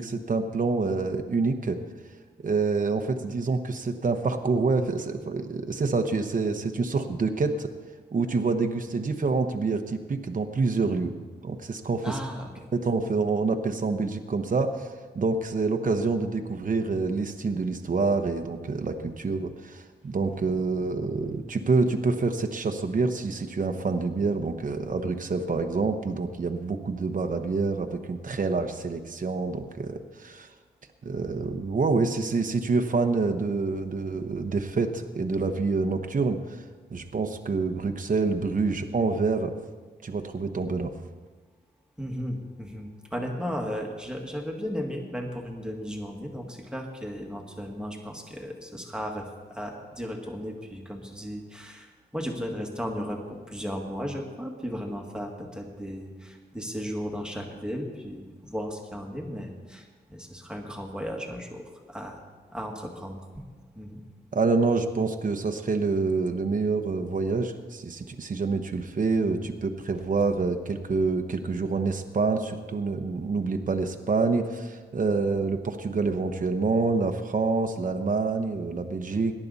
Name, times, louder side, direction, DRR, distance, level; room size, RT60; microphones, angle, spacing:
voice 1, 0.0-1.8 2.4-7.7 8.1-11.1 11.4-12.2 12.7-30.5 31.0-36.6 36.9-39.5 40.0-40.9 64.3-79.3, right 4 dB, 45° right, 6 dB, 1.0 m, -27 dB
voice 2, 12.0-12.5 42.0-62.2 62.5-63.2 63.8-64.0, equal, 5° right, 1 dB, 1.9 m, -35 dB
18.0 x 11.0 x 4.1 m, 1.4 s
wide cardioid pair, 95°, 18 cm